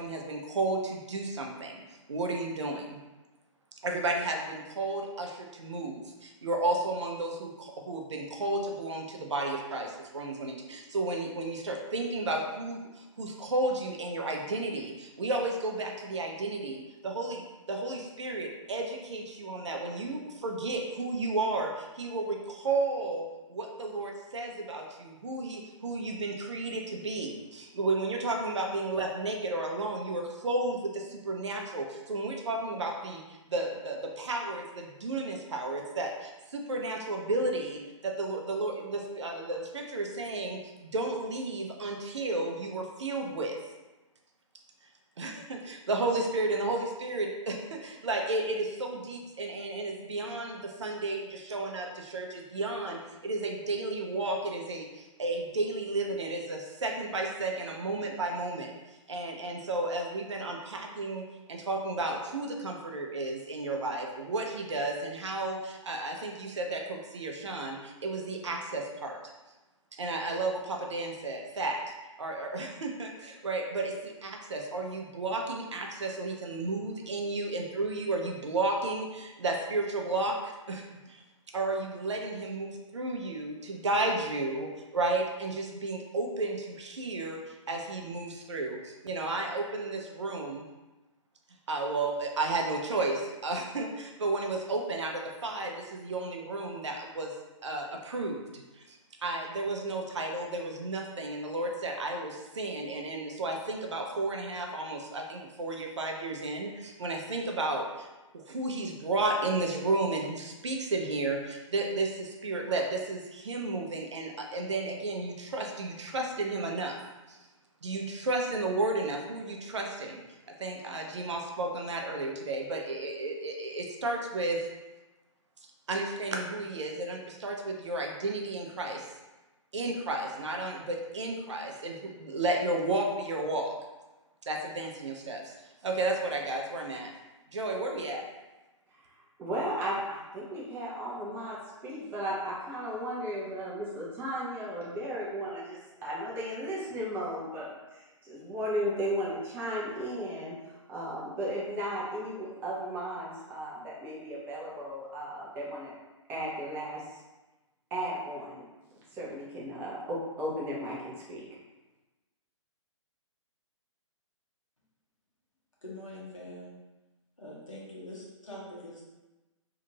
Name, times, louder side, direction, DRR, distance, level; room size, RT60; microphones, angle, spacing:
voice 1, 0.0-1.8 2.1-3.0 3.8-23.2 23.5-33.2 33.5-43.6 45.2-58.7 59.1-69.2 70.0-71.8 72.2-81.2 81.5-90.7 91.7-97.3 97.6-108.1 108.3-117.0 117.3-117.4 117.8-120.2 120.6-124.6 125.9-129.1 129.7-133.7 134.5-135.5 135.8-137.1 137.5-138.2, right 2 dB, 65° right, 2 dB, 0.5 m, -33 dB
voice 2, 139.4-141.6 141.8-155.9 156.3-157.0 157.9-158.6 159.1-161.4, equal, 10° right, -6 dB, 0.5 m, -35 dB
voice 3, 165.8-166.7 167.4-169.0, left 1 dB, 75° left, -5 dB, 1.1 m, -44 dB
2.8 x 2.4 x 2.8 m, 1.1 s
figure-of-eight pair, 125°, 17 cm